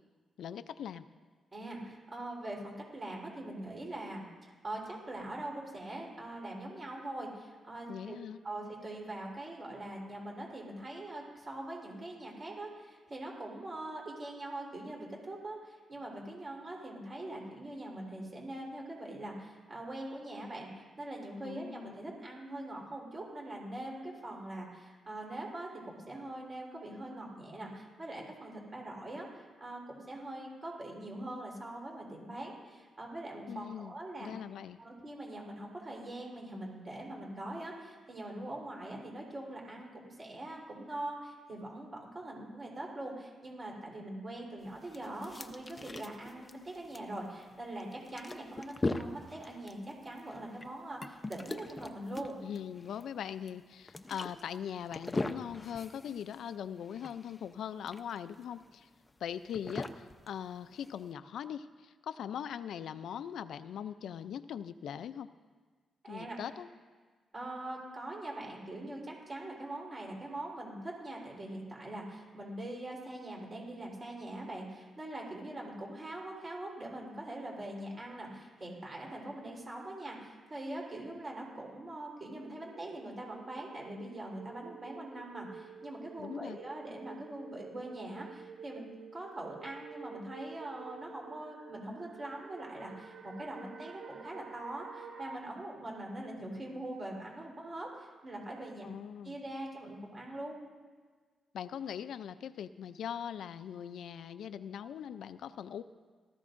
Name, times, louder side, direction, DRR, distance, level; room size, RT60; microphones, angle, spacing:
voice 1, 0.4-1.1 7.9-8.4 21.4-22.0 33.5-34.8 52.4-58.9 59.2-65.3 66.1-66.7 86.2-86.6 98.8-99.4 101.5-105.8, left 9 dB, 80° left, 13 dB, 0.4 m, -41 dB
voice 2, 1.5-8.2 8.4-34.3 34.8-52.4 66.0-66.4 67.3-98.8 99.2-100.6, right 1 dB, 35° right, -1 dB, 3.8 m, -43 dB
sound 1, 44.6-61.1, left 2 dB, 20° left, 0.7 m, -41 dB
sound 2, 82.3-95.4, right 6 dB, 55° right, 1.4 m, -51 dB
18.0 x 13.5 x 2.6 m, 1.5 s
cardioid pair, 105°, 0 cm